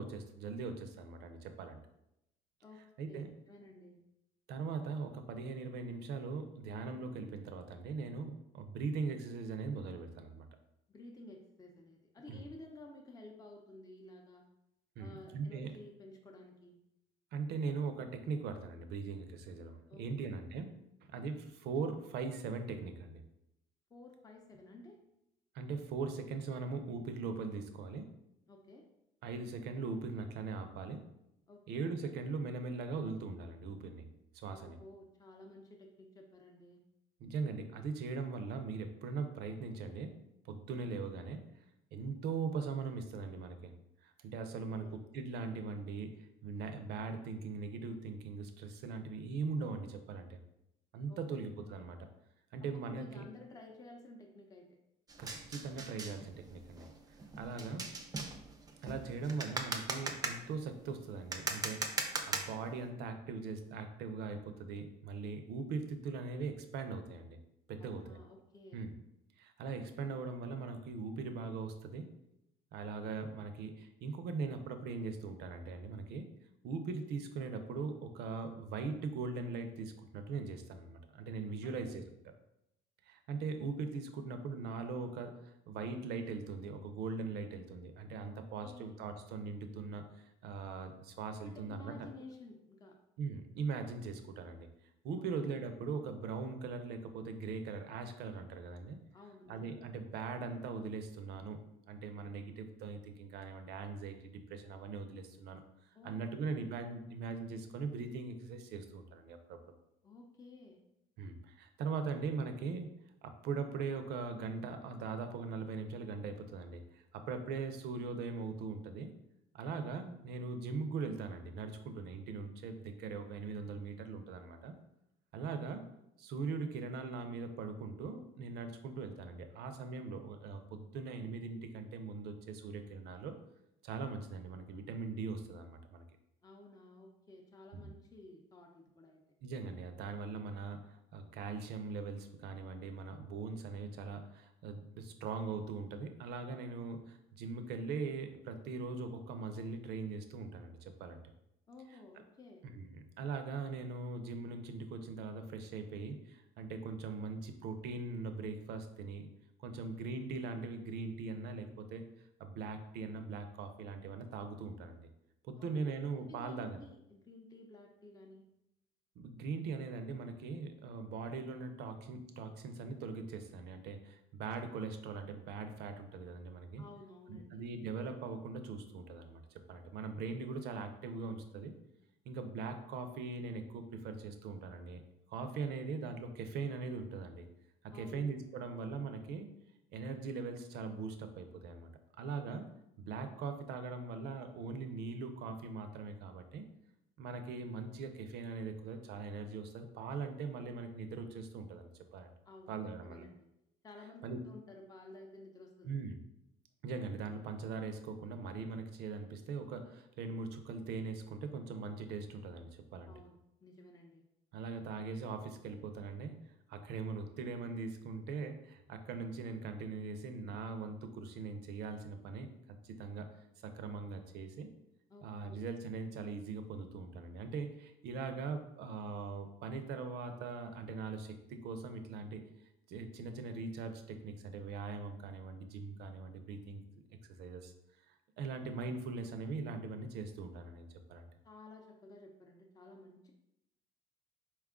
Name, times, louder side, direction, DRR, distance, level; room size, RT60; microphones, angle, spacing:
voice 1, 0.0-1.8 3.0-3.3 4.5-10.5 12.3-12.4 15.0-15.7 17.3-20.8 21.1-23.2 25.5-28.1 29.2-31.0 31.7-34.0 34.4-34.8 37.2-40.2 40.5-41.5 41.9-43.7 44.0-50.4 50.9-52.0 52.5-53.2 55.2-56.9 57.4-57.9 58.8-67.4 67.7-68.2 68.7-68.9 69.4-72.1 72.7-76.3 76.6-82.0 83.1-92.1 93.2-94.7 95.0-99.0 99.5-101.6 101.9-105.6 106.0-109.6 111.2-112.9 113.2-119.1 119.5-124.7 125.3-125.8 126.2-133.3 133.8-136.0 137.7-137.9 139.4-151.2 152.7-159.3 159.6-162.0 162.4-165.1 165.5-166.8 169.2-176.8 177.3-179.4 179.7-181.7 182.3-185.0 185.3-187.5 187.8-189.5 189.9-191.9 192.2-192.7 193.0-196.7 197.2-202.3 202.7-203.2 204.2-204.4 205.8-206.2 206.8-213.1 214.5-216.4 216.7-223.4 223.6-224.7 225.2-232.4 232.9-236.8 237.1-237.7 238.1-241.3, right 4 dB, 75° right, 7 dB, 0.5 m, -41 dB
voice 2, 3.1-4.0 10.9-14.4 15.0-16.8 19.9-20.3 23.9-25.0 28.5-28.8 31.5-31.8 34.5-36.8 44.7-45.0 51.1-51.4 52.7-54.7 67.8-68.8 81.6-82.0 88.3-89.0 91.4-93.0 95.2-95.3 99.1-99.6 105.9-106.4 110.0-110.8 136.4-139.2 151.7-152.7 165.6-166.0 166.3-168.4 176.8-177.7 187.9-188.3 202.4-202.7 203.0-203.5 203.8-205.9 213.1-214.2 225.1-225.6 241.4-243.3, left 2 dB, 20° left, 2 dB, 0.6 m, -54 dB
sound 1, 55.1-62.9, right 3 dB, 20° right, 0.5 m, -40 dB
4.4 x 2.3 x 3.6 m, 0.82 s
cardioid pair, 110°, 17 cm